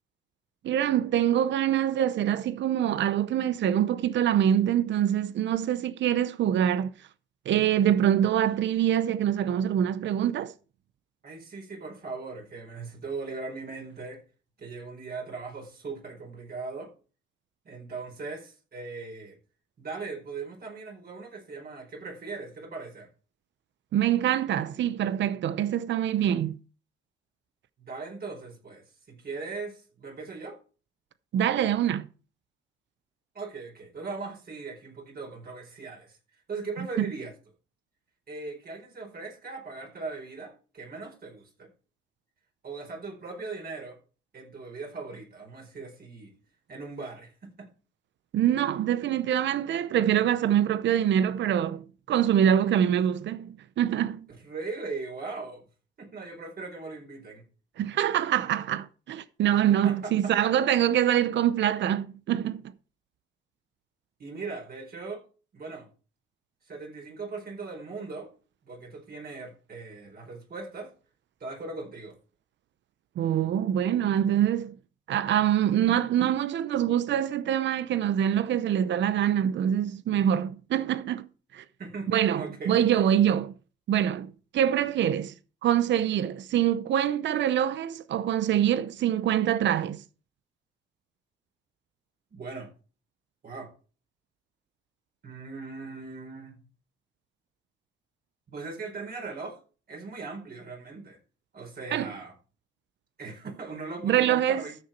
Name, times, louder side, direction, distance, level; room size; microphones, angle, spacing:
voice 1, 0.6-7.0 7.5-10.5 23.9-26.6 31.3-32.1 37.0-37.1 48.3-54.3 57.8-62.6 73.2-74.8 75.1-81.3 81.5-81.6 82.1-83.5 83.9-85.3 85.6-90.0 101.9-102.1 104.0-104.6, right 10 dB, 65° right, 0.7 m, -25 dB
voice 2, 11.2-14.2 14.6-16.9 17.6-19.4 19.8-23.1 27.8-30.6 33.3-36.2 36.5-37.3 38.3-41.7 42.6-44.0 44.3-46.3 46.7-47.7 54.4-55.7 56.0-57.4 59.8-60.5 64.2-65.2 65.5-65.9 66.7-68.3 68.6-70.9 71.4-72.1 81.8-83.1 92.3-92.7 93.4-93.7 95.2-96.6 98.5-99.6 99.9-101.2 101.5-102.3 103.2-104.8, right 4 dB, 50° right, 4.5 m, -39 dB
14.0 x 6.6 x 4.5 m
cardioid pair, 90°, 20 cm